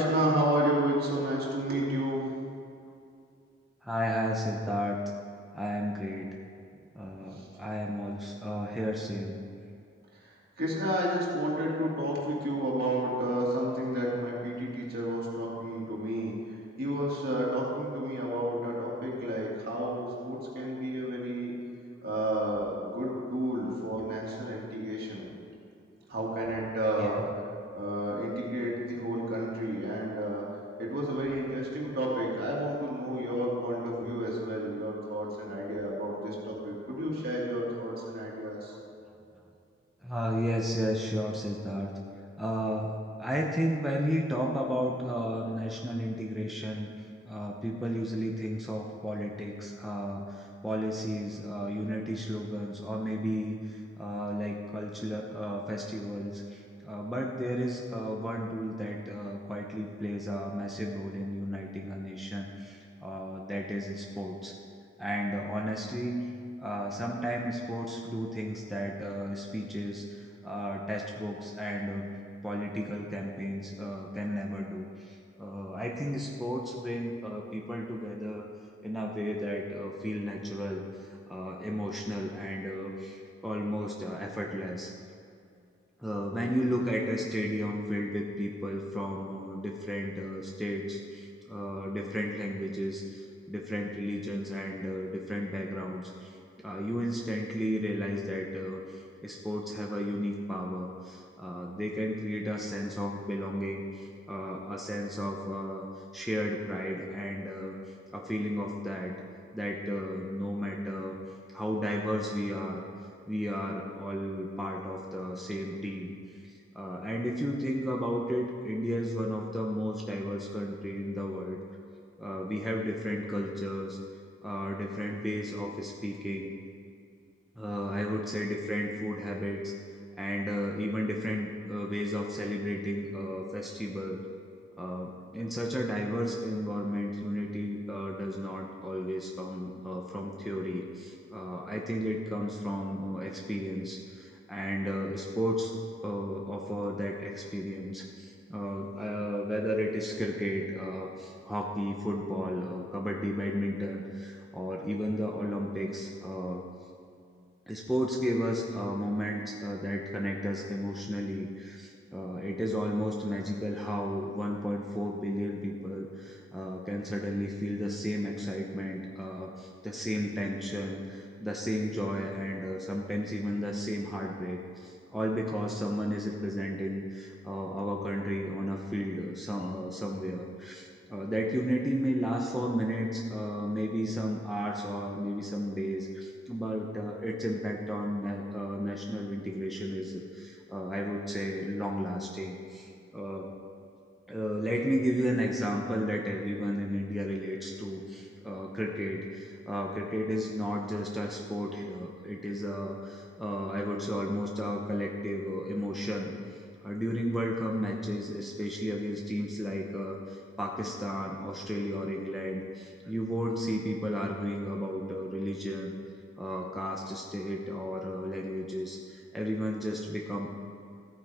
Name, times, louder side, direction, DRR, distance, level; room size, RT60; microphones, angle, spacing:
voice 1, 0.0-2.3 10.2-16.3 16.8-21.5 22.0-25.3 26.1-27.2 27.7-30.4 30.8-38.7, right 1 dB, 55° right, -4 dB, 2.4 m, -31 dB
voice 2, 3.8-5.0 5.5-6.4 6.9-9.4 20.6-20.7 23.2-23.3 27.0-27.3 30.8-30.9 36.9-37.0 40.0-41.9 42.4-64.5 65.0-66.2 66.6-72.1 72.4-78.5 78.8-84.9 86.0-105.9 106.1-107.8 108.1-109.2 109.5-111.2 111.5-112.8 113.3-116.1 116.4-121.6 122.2-124.0 124.4-126.6 127.6-129.7 130.2-134.2 134.8-145.7 146.0-156.6 157.7-193.5 194.3-215.9 216.4-220.5, equal, ahead, -3 dB, 0.8 m, -33 dB
14.5 x 9.2 x 3.6 m, 2.4 s
head